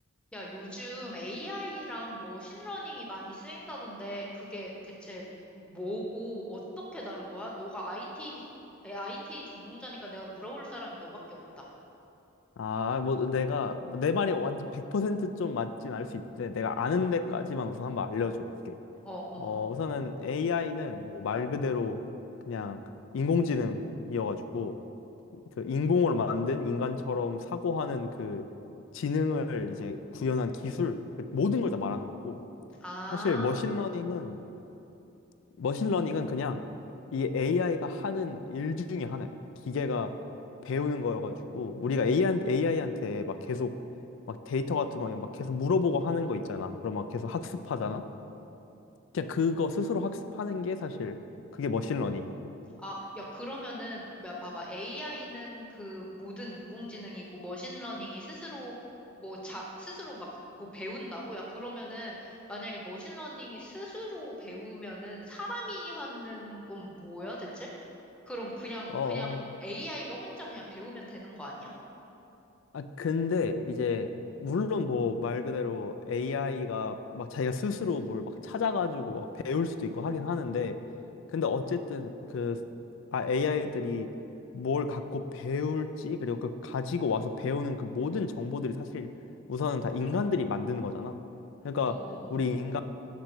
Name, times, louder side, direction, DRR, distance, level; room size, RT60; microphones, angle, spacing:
voice 1, 0.3-5.3 5.5-6.6 6.9-8.4 8.8-11.6 19.0-19.7 32.8-33.6 52.8-58.7 59.2-67.7 68.3-71.7 91.8-92.4, equal, 5° left, -3 dB, 0.8 m, -40 dB
voice 2, 12.6-18.4 18.7-18.8 19.4-22.0 22.5-22.8 23.1-24.8 25.6-28.4 28.9-31.0 31.3-32.4 33.1-34.4 35.6-36.6 37.1-39.4 39.7-40.1 40.6-43.7 44.3-48.0 49.1-51.2 51.6-52.3 68.9-69.5 72.7-80.8 81.3-82.6 83.1-84.1 84.5-89.1 89.5-91.2 91.6-92.0 92.3-92.8, left 4 dB, 65° left, 9 dB, 0.3 m, -30 dB
6.4 x 5.2 x 4.5 m, 2.9 s
head